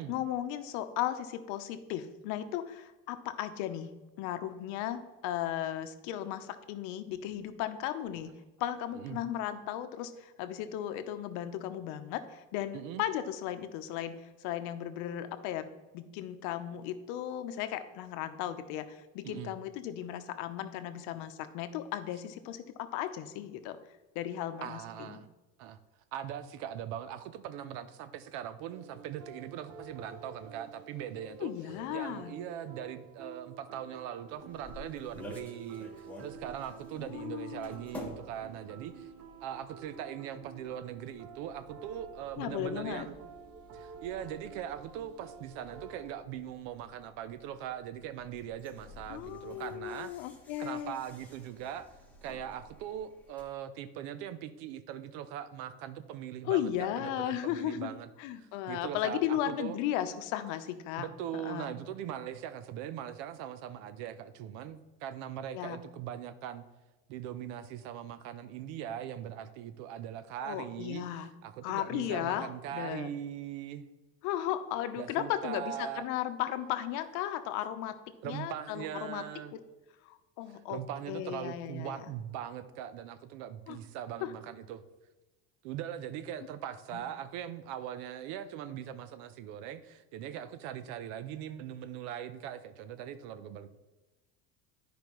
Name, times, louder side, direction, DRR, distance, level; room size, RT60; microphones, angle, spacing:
voice 1, 0.0-3.9 4.2-8.3 8.6-23.8 24.1-24.8 25.1-25.2 31.4-32.4 37.0-37.8 42.4-43.1 49.1-51.0 56.4-57.9 58.2-61.1 61.3-61.7 65.5-65.8 70.4-71.3 71.6-73.1 74.2-78.0 78.2-79.2 79.5-79.6 80.0-80.8 81.1-82.1 83.7-83.8 84.2-84.3 86.9-87.0, left 11 dB, 70° left, 10 dB, 0.8 m, -36 dB
voice 2, 12.7-13.0 19.2-19.5 24.6-25.3 25.6-25.8 26.1-31.5 31.9-39.1 39.4-43.2 43.7-50.1 50.6-51.9 52.2-58.1 58.4-59.8 61.0-66.6 67.1-71.0 71.4-73.9 75.0-76.1 78.2-79.5 80.7-84.8 85.6-93.7, right 10 dB, 70° right, 12 dB, 0.7 m, -41 dB
Wonderful - Calm Beautiful Piano Loop, 28.7-46.1, right 6 dB, 50° right, 1.0 m, -50 dB
sound 1, 34.3-53.4, left 2 dB, 5° left, 1.5 m, -52 dB
12.5 x 5.1 x 3.0 m, 1.1 s
supercardioid pair, 115°, 31 cm